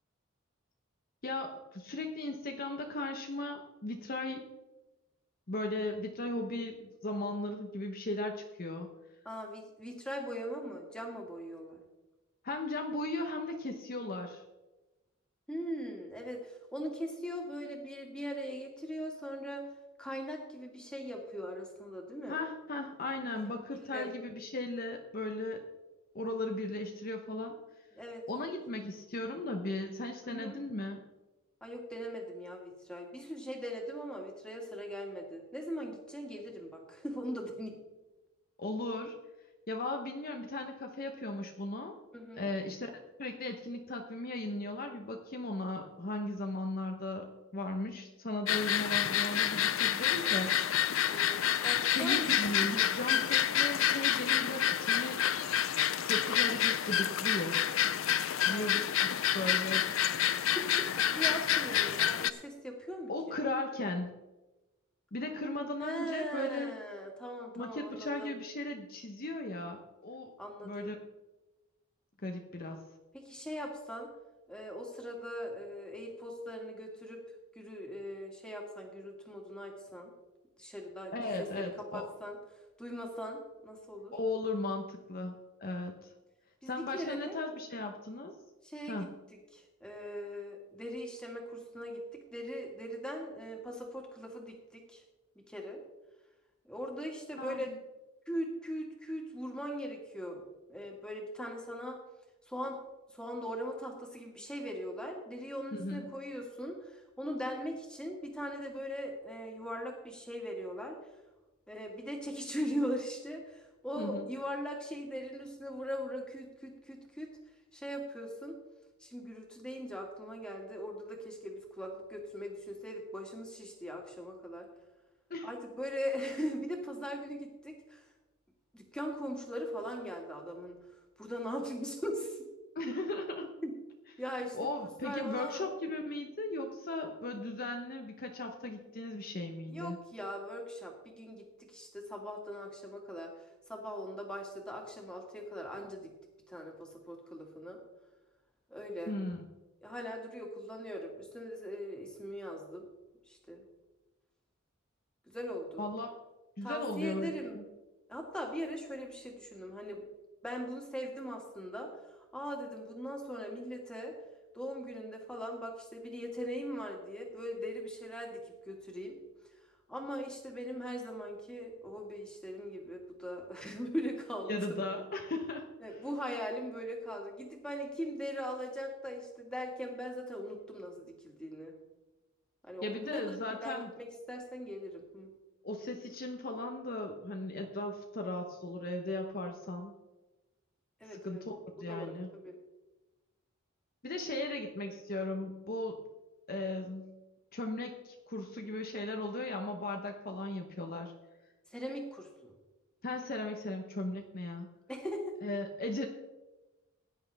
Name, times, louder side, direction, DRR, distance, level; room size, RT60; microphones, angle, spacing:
voice 1, 1.2-4.5 5.5-8.9 12.4-14.4 22.3-25.6 26.1-27.6 28.3-31.0 38.6-39.2 39.7-42.0 42.3-42.9 43.2-50.8 51.8-55.2 56.0-57.6 58.4-59.9 63.1-64.1 65.1-66.7 67.6-70.3 70.6-71.0 72.2-72.8 81.1-82.1 84.1-85.3 85.6-86.1 86.6-88.4 88.9-89.1 97.4-97.8 105.7-106.1 114.0-114.3 125.3-125.5 132.7-133.5 134.4-140.0 149.1-149.4 155.8-156.1 156.6-157.7 174.5-175.7 182.8-183.9 185.6-189.9 191.2-192.3 194.0-196.0 196.5-197.1 197.5-201.1 203.0-204.7 205.4-206.1, left 2 dB, 45° left, 4 dB, 0.9 m, -37 dB
voice 2, 9.2-11.8 15.5-19.6 20.0-22.4 23.3-23.4 23.8-24.1 27.9-28.4 30.3-30.6 31.6-37.8 42.1-42.5 51.1-52.2 52.6-53.2 58.4-58.8 60.5-63.4 65.8-68.4 70.4-70.9 73.1-74.1 74.5-77.2 77.6-80.1 80.6-81.1 81.4-82.4 82.8-84.1 86.6-87.4 88.6-89.0 89.3-95.0 95.4-95.8 96.6-97.7 98.3-100.4 100.7-102.0 102.5-102.8 103.1-111.0 111.7-117.3 117.7-118.6 119.0-124.7 125.4-128.1 128.7-130.8 131.2-132.4 133.6-133.7 134.2-134.6 135.0-135.7 139.7-143.3 143.7-146.1 146.5-147.8 148.7-149.1 149.8-152.9 153.3-153.6 155.3-155.8 156.6-157.6 158.1-160.0 160.4-164.1 164.5-168.4 168.7-169.2 169.9-174.5 175.8-181.7 182.6-183.4 183.6-185.3 191.0-191.4 191.9-192.5 201.7-202.5 204.9-205.3, equal, 5° left, 0 dB, 2.2 m, -40 dB
sound 1, 48.5-62.3, left 10 dB, 80° left, 0.5 m, -29 dB
16.5 x 10.5 x 3.5 m, 1.1 s
head